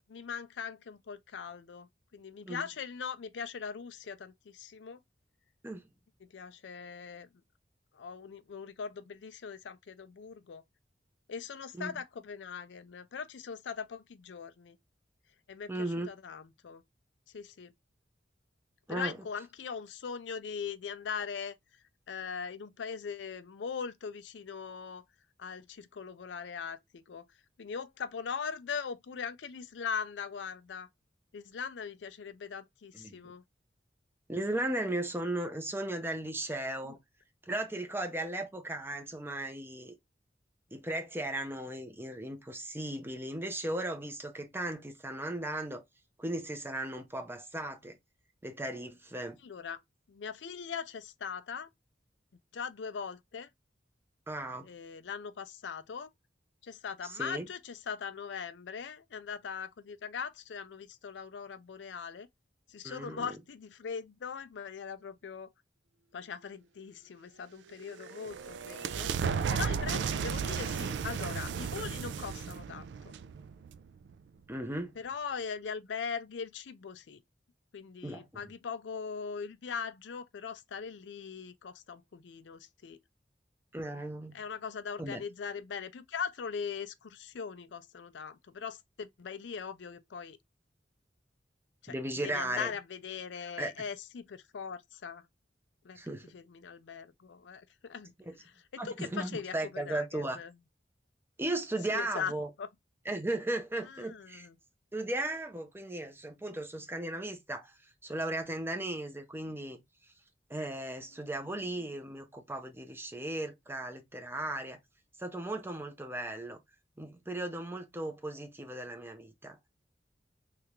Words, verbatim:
mi manca anche un po' il caldo, quindi mi Mm. piace il no, mi piace la Russia tantissimo, Ah, mi piace, ho un, un ricordo bellissimo di San Pietroburgo e sono stata mm, a Copenaghen, però ci sono stata pochi giorni e mi è mhm. piaciuta tanto. Sì, sì. Però Eh, ecco, anch'io ho un sogno di, di andare eh, in un paese molto vicino al circolo polare artico, quindi o Capo Nord oppure anche l'Islanda, guarda, l'Islanda mi piacerebbe tantissimo. L'Islanda è il mio sonno- sogno dal liceo, però ti ricordi all'epoca, insomma, i, i prezzi erano i- i- impossibili. Invece ora ho visto che tanti stanno andando, quindi si saranno un po' abbassate le tariffe. Allora, mia figlia c'è stata già due volte Ah, eh, l'anno passato, c'è stata a maggio sì, e c'è stata a novembre, è andata con il ragazzo e hanno visto l'aurora boreale, si sono mm, morti di freddo in maniera proprio, faceva freddissimo, è stato un periodo molto freddo, però i prezzi devo dire sì, allora i voli non costano tanto, mhm. però eh, gli alberghi e il cibo sì, quindi Beh, paghi poco il viaggio, però stare lì costa un pochino, sì. eh, È una cosa da vabbè, organizzare bene. Più che altro le escursioni costano tanto, però se vai lì è ovvio che poi, cioè, devi devi andare girare. a vedere, Eh. eh sì, per forza. Non è che ti fermi in albergo. eh. E tu che Se no facevi a stai a casa tua. Copenaghen? Io Sì, studiavo, esatto. Ah, studiavo, quindi eh, so- appunto sono scandinavista, sono laureata in danese, quindi eh, studiavo lì, mi occupavo di ricerca letteraria, è stato molto molto bello, un periodo molto positivo della mia vita.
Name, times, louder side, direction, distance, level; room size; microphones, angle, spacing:
voice 1, 0.1-5.0 6.3-7.3 7.9-10.6 11.3-14.8 15.5-16.8 17.3-17.7 18.9-21.5 22.1-25.0 25.4-27.3 27.6-30.9 31.3-33.4 36.8-37.0 49.4-49.8 50.1-51.7 52.5-53.5 54.6-56.1 56.6-62.3 62.7-65.5 66.1-69.1 69.5-73.1 75.0-77.2 77.7-83.0 84.3-90.4 91.8-91.9 92.2-95.3 95.8-96.0 96.3-98.1 98.4-100.5 101.9-102.3 102.6-102.7 103.8-104.5, left 6 dB, 90° left, 0.4 m, -40 dB
voice 2, 15.7-16.1 18.9-19.2 32.9-33.2 34.3-37.0 37.5-39.9 40.7-45.8 46.2-48.0 48.4-49.4 54.3-54.7 57.1-57.5 62.8-63.4 74.5-75.0 78.0-78.2 83.7-84.4 85.0-85.2 91.9-92.7 93.6-93.7 95.9-96.3 98.3-98.4 98.8-100.4 101.4-102.5 103.0-104.5 104.9-107.7 108.0-109.8 110.5-114.8 115.2-116.6 117.0-119.6, right 1 dB, 15° right, 0.7 m, -36 dB
sound 1, 67.7-74.1, right 6 dB, 70° right, 0.3 m, -34 dB
3.3 x 2.5 x 2.8 m
head